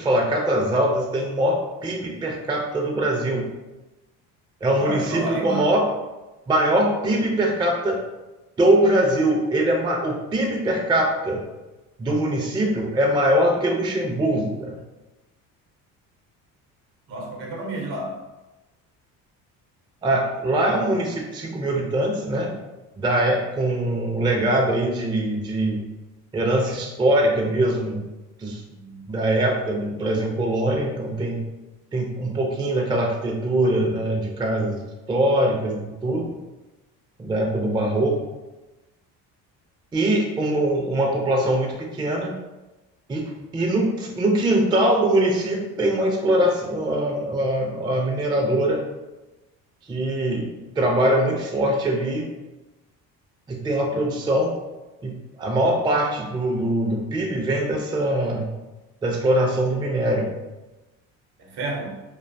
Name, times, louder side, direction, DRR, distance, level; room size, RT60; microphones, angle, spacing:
voice 1, 0.0-3.5 4.6-5.9 6.5-8.0 8.6-11.4 12.0-14.8 20.0-22.6 23.0-25.8 26.3-28.0 28.4-28.6 29.1-31.4 31.9-34.8 35.1-36.3 37.2-38.2 39.9-42.4 43.1-48.8 49.9-52.3 53.5-54.5 55.0-58.5 59.0-60.3, right 1 dB, 10° right, 1 dB, 0.4 m, -22 dB
voice 2, 4.7-5.7 17.1-18.2 28.7-29.0 61.4-62.0, right 1 dB, 70° right, 0 dB, 0.8 m, -30 dB
2.5 x 2.2 x 2.5 m, 1.1 s
supercardioid pair, 75°, 40 cm